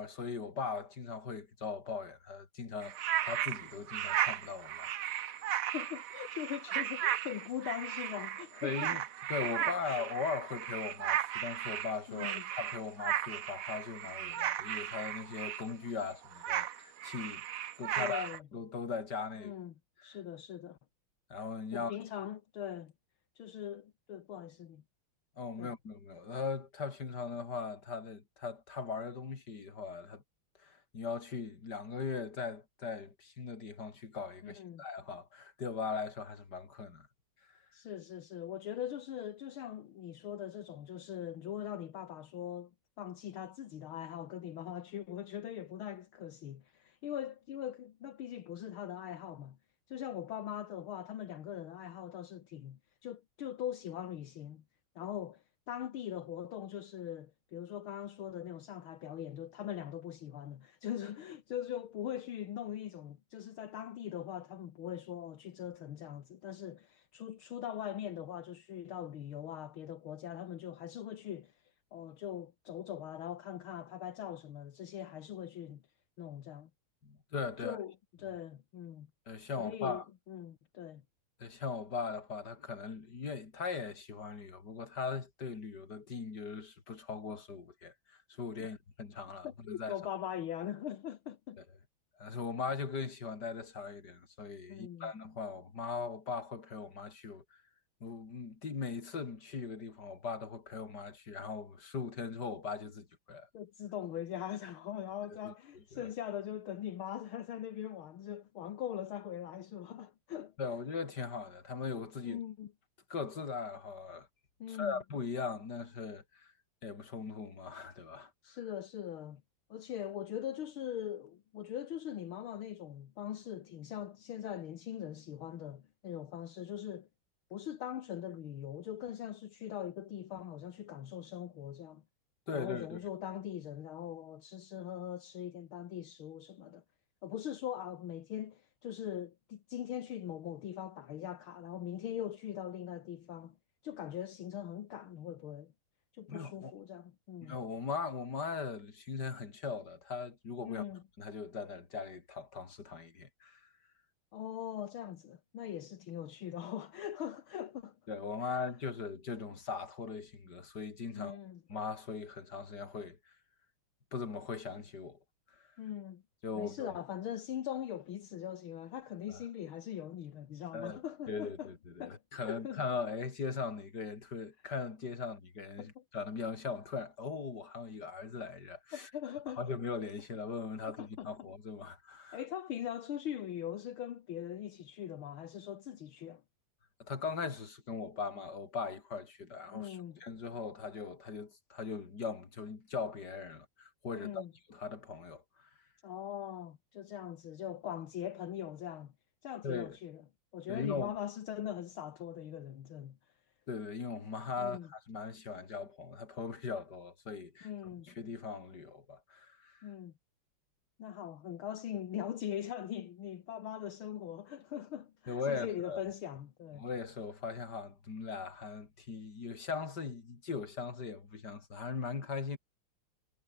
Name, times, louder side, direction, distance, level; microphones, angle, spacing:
voice 1, 0.0-5.5 8.6-9.0 9.3-17.4 17.8-19.5 20.0-20.2 21.3-22.0 25.4-30.2 30.6-37.1 37.5-37.6 77.0-77.8 79.3-80.0 81.4-90.0 92.2-97.6 98.0-103.5 105.3-105.5 105.9-106.1 110.6-112.4 113.1-114.3 114.7-116.5 116.8-118.3 132.5-133.0 146.3-146.7 147.4-150.8 151.2-153.7 158.1-161.4 161.7-163.3 164.1-165.2 165.6-165.7 166.4-167.0 169.3-169.4 170.7-171.0 171.3-179.1 179.6-182.4 187.0-194.4 194.7-195.7 199.6-200.0 200.7-201.1 203.7-207.7 208.1-209.9 215.3-216.0 216.8-222.6, left 5 dB, 50° left, 3.3 m, -40 dB
sound 1, 2.8-15.9 16.3-18.4, right 11 dB, 65° right, 0.8 m, -35 dB
voice 2, 5.7-9.0 9.6-10.1 12.1-12.4 18.0-18.4 19.4-19.7 20.0-20.8 21.7-22.9 23.4-24.8 25.6-25.7 34.4-34.8 37.7-42.7 43.0-49.6 49.9-54.6 55.0-71.5 71.9-75.8 76.2-76.7 77.6-77.9 78.2-79.1 79.6-81.0 88.6-88.7 89.4-91.6 94.7-95.1 103.5-110.5 112.2-112.7 114.6-114.9 118.4-119.4 119.7-127.1 127.5-132.0 132.5-136.8 137.2-143.6 143.8-145.7 146.2-147.6 150.6-151.0 154.3-158.0 158.4-158.6 161.1-161.6 165.8-166.2 166.5-171.7 172.0-172.8 175.8-176.0 178.9-179.6 181.0-181.5 182.3-186.4 189.7-190.2 194.1-194.5 196.0-199.1 199.4-200.2 200.5-203.2 204.6-204.9 207.6-208.1 209.8-210.1 211.0-216.9, left 11 dB, 75° left, 2.0 m, -41 dB
omnidirectional pair, 2.4 m